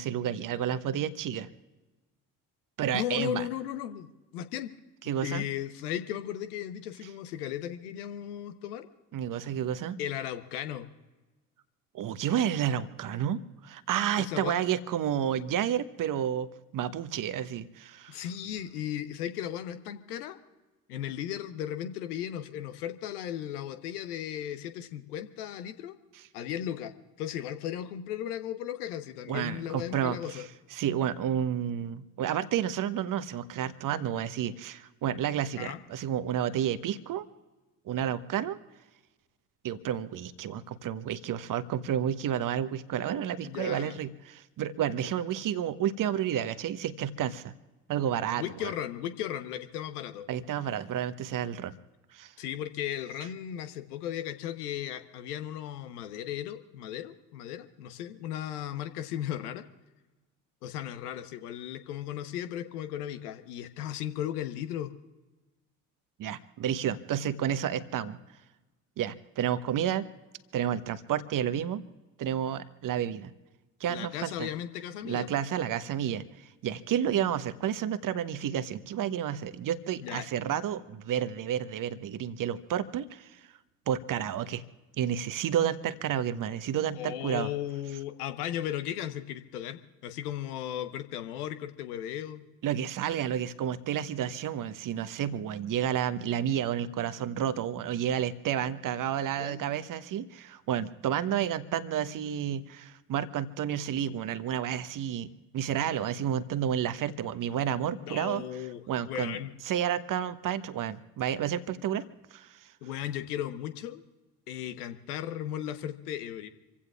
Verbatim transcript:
Si Lucas y algo las botellas chicas. Pero no, es no, no, no, no, no. Bastián. ¿Qué cosa? Eh, ¿Sabéis que me acordé que habían dicho así como ese caleta que queríamos tomar? ¿Qué cosa? ¿Qué cosa? El araucano. Oh, ¿qué va a ser el araucano? Ah, esa esta weá que es como Jagger, pero mapuche, así. Sí, y ¿sabéis que la weá no es tan cara? En el líder de repente le pedí en, of en oferta la, la botella de siete cincuenta litros a diez lucas. Entonces igual podríamos comprar una como por los cajas y también bueno, la compramos, la cosa. Sí, bueno, un... aparte que nosotros no nos hacemos cagar tomando, voy a decir, bueno, la clásica, ¿ah? Así como una botella de pisco, un araucano, y compramos un whisky, bueno, compramos un whisky, por favor, compramos un whisky para tomar un whisky. Bueno, la piscola igual es rico. Pero bueno, dejemos el whisky como última prioridad, ¿cachai? Si es que alcanza. Algo barato. Whisky o ron, whisky o ron, la que está más barato. La que está más barato, probablemente sea el ron. Sí, porque el ron hace poco había cachado que habían unos madereros, madero, madera, no sé, una marca así medio rara. O sea, no es rara, es igual es como conocida, pero es como económica. Y estaba a cinco lucas el litro. Ya, brígido. Entonces con eso estamos. Ya, tenemos comida, tenemos el transporte, ya lo vimos, tenemos la bebida. ¿Qué la casa, falta? Obviamente, casa mía. La casa, la casa mía. Ya, ¿qué es lo que vamos a hacer? ¿Cuál es nuestra planificación? ¿Qué queremos hacer? Yo estoy ya. hace rato verde, verde, verde, green, yellow, purple por karaoke. Yo necesito cantar karaoke, hermano. Necesito cantar oh, curado. Apaño, pero ¿qué canción querés tocar? Así como corte amor, corte hueveo. Lo que salga, lo que es como esté la situación, bueno, si no sé, pues bueno, llega la, la mía con el corazón roto, bueno, o llega el Esteban cagado de la cabeza así, bueno, tomando y cantando así Marco Antonio Celí, bueno, alguna weá así miserable, así como cantando Buen Laferte, bueno, mi buen amor, curado, no, bueno, con seis arcanos para adentro, bueno, ¿va, ¿va a ser espectacular? Weón, yo quiero mucho eh, cantar Mon Laferte ebrio.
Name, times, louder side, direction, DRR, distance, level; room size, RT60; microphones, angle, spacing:
voice 1, 0.0-1.5 2.8-3.5 5.1-5.4 9.1-10.0 11.9-18.2 26.1-26.3 29.3-30.4 30.7-37.3 37.8-38.6 39.6-47.5 47.9-48.7 50.3-51.7 52.1-52.3 66.2-68.2 69.0-70.1 70.5-71.8 72.2-73.3 73.8-74.5 75.0-83.4 83.9-84.6 85.0-87.5 92.6-105.3 105.5-109.4 109.6-112.0 112.3-112.7, right 9 dB, 40° right, 12 dB, 1.1 m, -31 dB
voice 2, 2.9-4.7 5.2-8.9 10.0-10.9 14.2-14.5 18.1-20.4 20.9-26.0 26.3-30.4 35.6-35.8 43.4-44.0 48.4-50.3 52.4-59.6 60.6-64.9 73.9-75.3 80.0-80.3 86.9-92.5 98.6-98.7 99.4-99.7 108.0-109.5 112.8-114.0 114.5-116.5, left 11 dB, 70° left, 9 dB, 1.1 m, -36 dB
27.5 x 16.0 x 2.4 m, 1.2 s
figure-of-eight pair, 50°, 48 cm